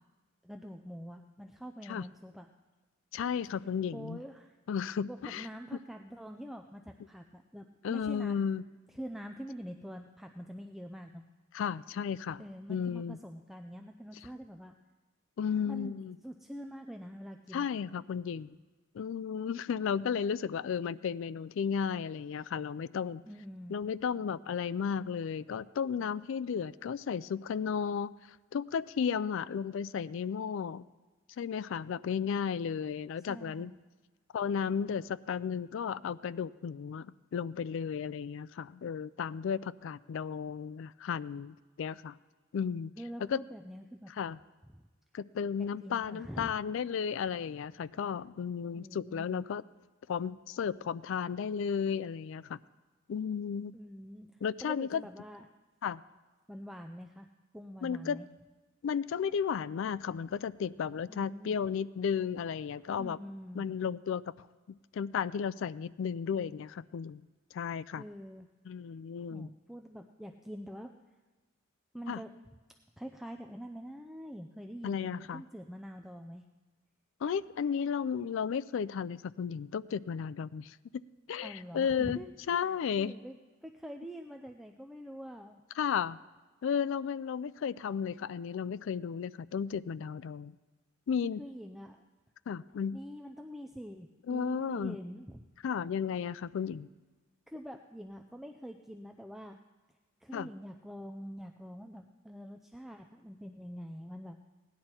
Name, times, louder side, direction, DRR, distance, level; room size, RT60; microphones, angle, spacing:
voice 1, 0.4-2.5 3.4-3.5 3.9-4.6 5.0-8.4 8.9-11.2 12.4-14.8 15.6-15.9 16.2-17.7 23.3-23.8 33.2-33.8 43.0-44.1 44.7-44.9 45.6-46.5 48.8-49.4 53.7-55.5 56.5-58.3 61.1-61.6 63.0-63.7 68.0-68.5 69.3-70.9 71.9-72.3 73.0-76.5 81.4-82.3 82.6-85.6 91.4-92.1 92.9-95.4 97.5-99.6 100.2-104.4, equal, ahead, 4 dB, 0.4 m, -45 dB
voice 2, 3.1-4.2 4.7-5.5 7.8-8.6 11.5-12.4 12.7-13.2 15.4-16.2 17.5-18.6 18.9-23.2 23.7-28.1 28.5-30.8 31.4-33.7 34.3-42.1 42.5-42.9 43.3-43.4 44.2-44.4 45.1-49.6 50.1-52.6 53.1-53.7 54.4-55.0 55.8-56.0 57.8-58.2 58.8-63.2 63.5-64.5 64.9-67.2 67.5-68.0 68.7-69.5 72.1-72.2 74.8-75.4 77.2-80.8 81.3-82.2 82.5-83.1 85.8-86.2 86.6-90.5 91.1-91.4 92.5-93.0 94.3-95.0 95.6-96.9 100.3-100.5, left 7 dB, 65° left, 18 dB, 0.3 m, -34 dB
18.0 x 10.5 x 4.4 m, 1.3 s
head